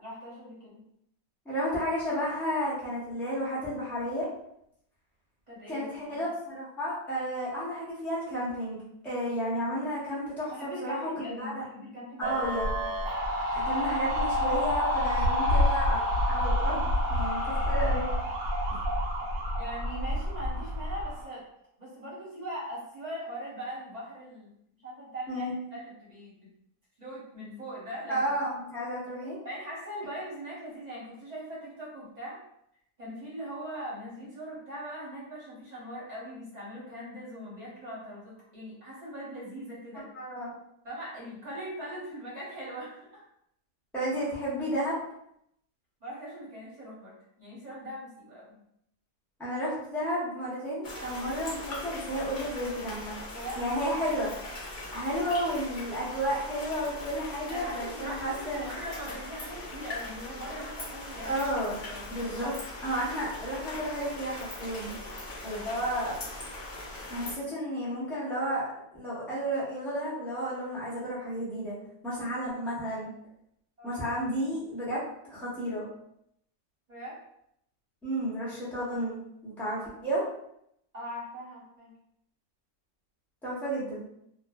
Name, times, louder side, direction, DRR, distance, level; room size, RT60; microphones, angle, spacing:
voice 1, 0.0-0.8 5.5-6.2 10.5-12.4 19.6-21.4 21.8-24.5 24.8-26.5 27.0-28.3 29.4-32.4 33.0-40.1 40.8-43.2 46.0-48.5 53.3-53.6 57.5-61.3 61.9-62.3 65.4-65.6 73.8-74.0 76.9-77.2 80.9-81.9, equal, 35° right, -7 dB, 0.7 m, -41 dB
voice 2, 1.4-4.3 5.7-8.8 9.0-11.1 11.4-11.6 12.2-12.8 13.5-16.0 16.3-18.1 25.3-25.5 28.1-29.4 40.1-40.6 43.9-45.0 49.4-53.1 53.5-54.3 54.9-58.7 61.2-62.5 62.8-65.0 65.4-66.1 67.1-68.6 68.9-71.7 72.0-73.1 73.8-75.0 75.3-75.9 78.0-80.2 83.4-84.0, equal, ahead, -8 dB, 0.5 m, -32 dB
sound 1, 12.2-21.2, left 1 dB, 75° right, 1.1 m, -28 dB
sound 2, 50.8-67.3, left 2 dB, 45° left, 0.6 m, -41 dB
2.5 x 2.2 x 2.2 m, 0.75 s
omnidirectional pair, 1.6 m